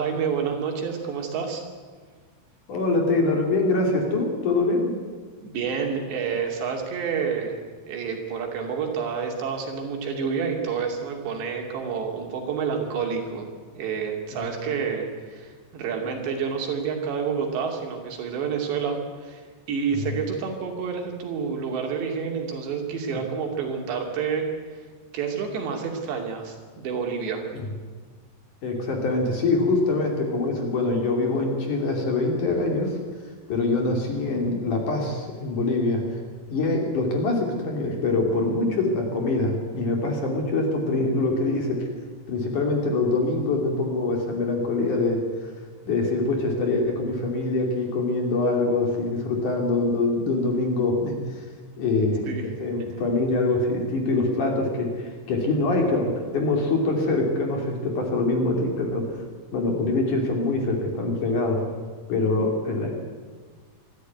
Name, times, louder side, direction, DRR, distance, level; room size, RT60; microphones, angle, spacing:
voice 1, 0.0-1.6 5.4-7.6 7.9-13.5 13.8-19.4 19.7-24.5 24.7-24.8 25.1-27.4 52.3-52.5, right 6 dB, 70° right, 2 dB, 4.7 m, -29 dB
voice 2, 2.7-5.0 14.3-14.7 23.1-23.2 27.5-27.6 28.6-33.0 33.5-36.0 36.5-41.8 42.3-45.2 45.9-51.5 51.8-59.1 59.5-61.6 62.1-62.9, left 2 dB, 50° left, 1 dB, 3.9 m, -24 dB
24.0 x 13.5 x 9.3 m, 1.5 s
omnidirectional pair, 5.2 m